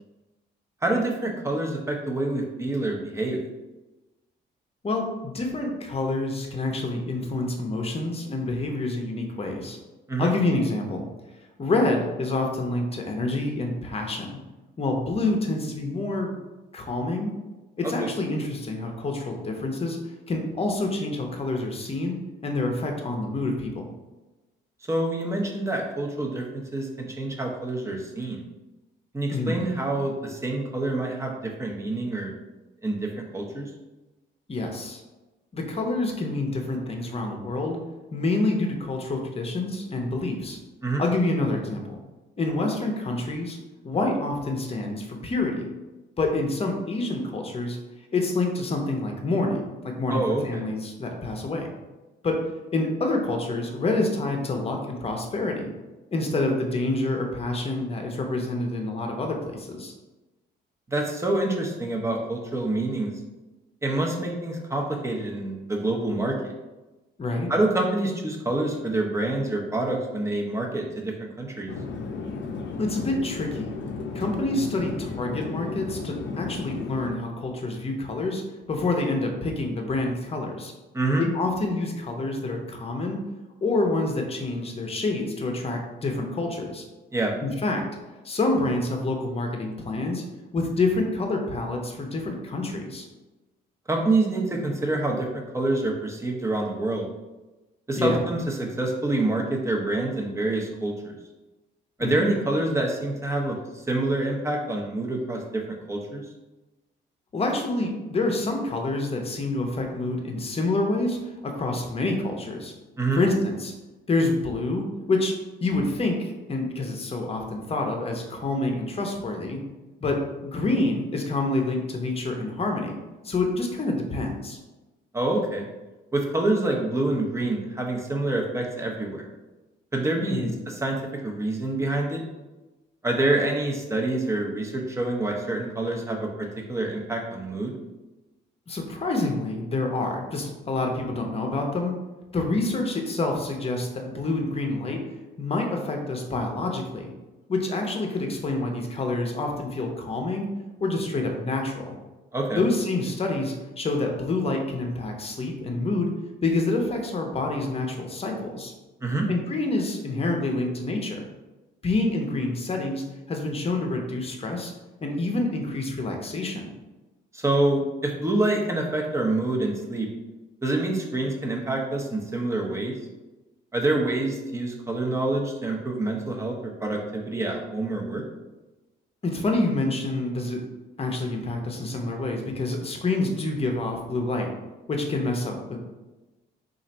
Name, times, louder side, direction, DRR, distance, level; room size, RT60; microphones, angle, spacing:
voice 1, 0.8-3.4 10.1-10.3 17.8-18.1 24.9-28.4 29.1-32.4 32.8-33.7 40.8-41.0 50.1-50.6 60.9-63.1 63.8-66.5 67.5-71.7 80.9-81.3 87.1-87.4 93.9-97.1 97.9-101.1 102.0-106.3 113.0-113.2 125.1-125.7 126.1-129.3 129.9-132.2 133.0-137.7 152.3-152.6 159.0-159.3 167.3-170.1 170.6-172.9 173.7-178.2, right 2 dB, 15° right, 0 dB, 0.7 m, -27 dB
voice 2, 4.8-9.8 10.2-11.1 11.6-14.4 14.8-16.4 16.7-17.3 17.8-20.0 20.3-22.2 22.4-23.9 29.3-29.6 34.5-35.0 35.5-37.8 38.1-40.6 41.0-42.0 42.4-43.6 43.8-45.7 46.2-47.8 48.1-51.7 52.2-52.4 52.7-55.7 56.1-59.9 67.2-67.5 72.8-73.7 74.1-78.4 78.7-80.7 81.2-83.2 83.6-86.8 87.4-87.8 88.2-90.2 90.5-93.1 97.9-98.2 102.0-102.3 107.3-112.7 113.1-113.7 114.1-115.3 115.6-119.6 120.0-123.0 123.2-124.6 130.3-130.6 138.7-141.9 142.3-145.0 145.4-147.1 147.5-150.5 150.8-151.9 152.5-156.1 156.4-158.7 159.3-161.3 161.8-164.7 165.0-166.7 179.2-180.6 181.0-184.5 184.9-185.8, left 2 dB, 30° left, 2 dB, 0.7 m, -27 dB
Chatter / Fixed-wing aircraft airplane, 71.7-77.1, left 4 dB, 65° left, 0.5 m, -34 dB
3.1 x 2.5 x 4.0 m, 1.1 s
cardioid pair, 90°, 20 cm